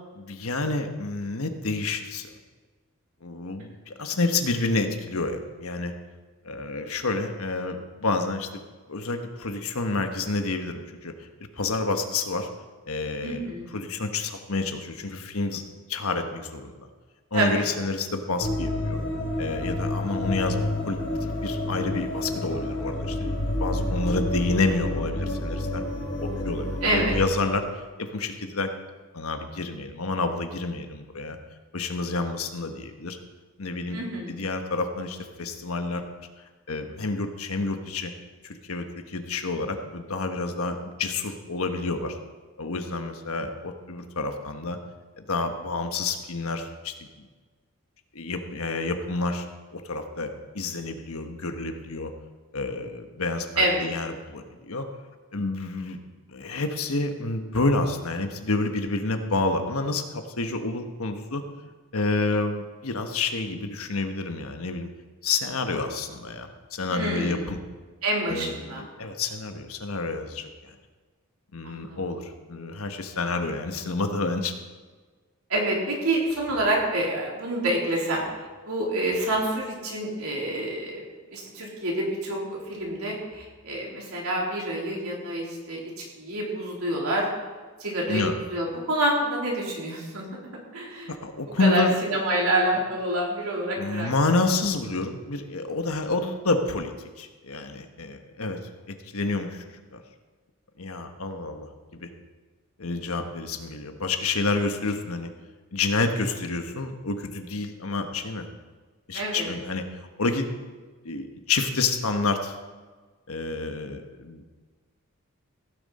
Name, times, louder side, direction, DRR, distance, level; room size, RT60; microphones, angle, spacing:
voice 1, 0.2-2.3 3.2-5.9 6.4-8.6 8.9-11.1 11.6-12.5 12.9-15.6 15.9-16.9 17.3-19.0 19.4-21.0 21.4-25.8 26.2-27.6 28.0-28.7 29.1-31.4 31.7-33.2 33.6-36.0 36.7-38.1 38.4-42.2 42.6-44.8 45.2-46.9 48.1-49.5 49.7-52.1 52.5-54.9 55.3-56.0 56.3-61.4 61.9-64.9 65.2-67.6 68.3-70.7 71.5-74.5 88.1-88.4 91.1-91.9 93.8-98.6 98.9-99.6 99.9-100.0 100.8-102.1 102.8-105.3 105.7-108.5 109.1-109.8 110.2-110.5 111.0-112.5 113.3-114.5, left 3 dB, 80° left, 6 dB, 1.2 m, -29 dB
voice 2, 13.2-13.7 17.3-17.7 26.8-27.2 33.9-34.3 53.6-53.9 66.9-67.4 68.0-68.8 71.6-72.0 75.5-78.2 78.7-81.0 81.3-85.9 86.2-87.3 87.8-88.2 88.5-90.3 90.7-91.1 91.4-94.1 109.1-109.5, right 1 dB, 85° right, -3 dB, 3.7 m, -27 dB
sound 1, 18.4-27.2, left 1 dB, 60° left, 3.1 m, -29 dB
16.5 x 10.0 x 4.3 m, 1.4 s
head